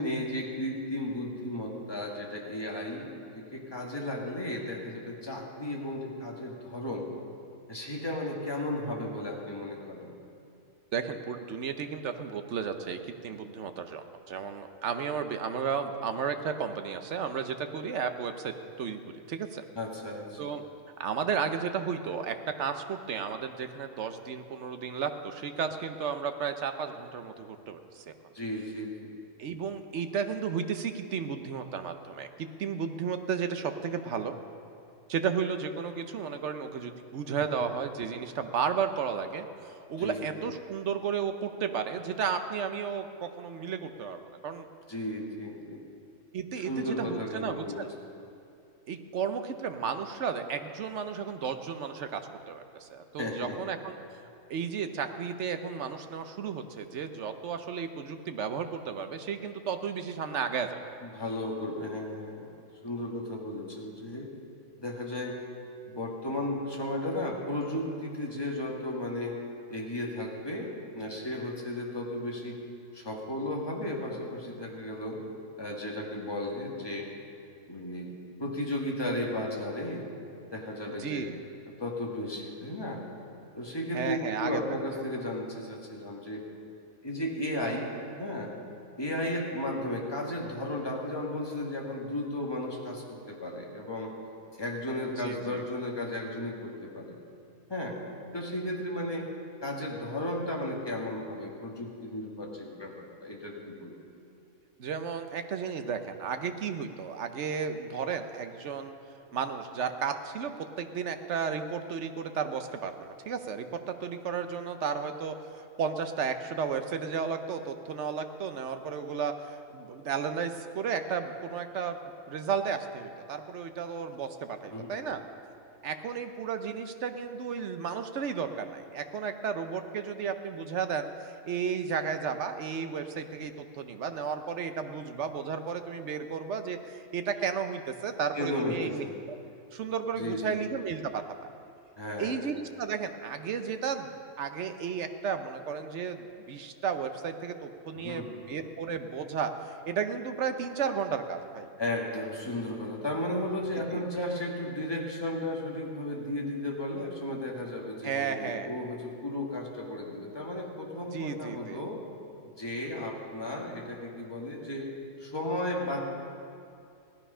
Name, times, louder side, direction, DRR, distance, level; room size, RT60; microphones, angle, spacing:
voice 1, 0.0-7.1 7.7-10.2 19.8-20.4 28.3-29.1 37.6-37.7 40.0-40.2 44.9-45.8 46.6-47.9 53.2-53.6 61.0-62.5 62.8-64.3 64.8-65.4 65.9-69.4 69.7-72.6 72.9-75.2 75.6-77.1 77.7-78.1 78.4-80.0 80.5-81.3 81.7-83.0 83.5-86.4 87.0-88.5 89.0-94.1 94.6-97.2 97.7-98.0 98.3-99.3 99.6-103.9 124.7-124.9 138.3-139.1 140.2-140.5 142.0-142.4 147.9-148.5 151.8-162.0 162.6-164.9 165.2-166.0, left 1 dB, 20° left, -2 dB, 1.8 m, -34 dB
voice 2, 10.9-19.0 19.3-19.7 20.4-20.6 21.0-28.1 29.4-34.4 35.1-44.7 46.3-47.9 48.9-52.2 52.5-53.9 54.5-60.9 80.9-81.4 83.9-84.6 95.2-95.6 104.8-108.9 109.3-113.7 114.0-122.0 122.3-125.2 125.8-139.4 139.7-141.5 142.2-151.7 153.9-154.0 158.0-158.7 161.1-161.8, right 6 dB, 60° right, 8 dB, 1.1 m, -33 dB
16.5 x 12.0 x 5.6 m, 2.5 s
omnidirectional pair, 1.4 m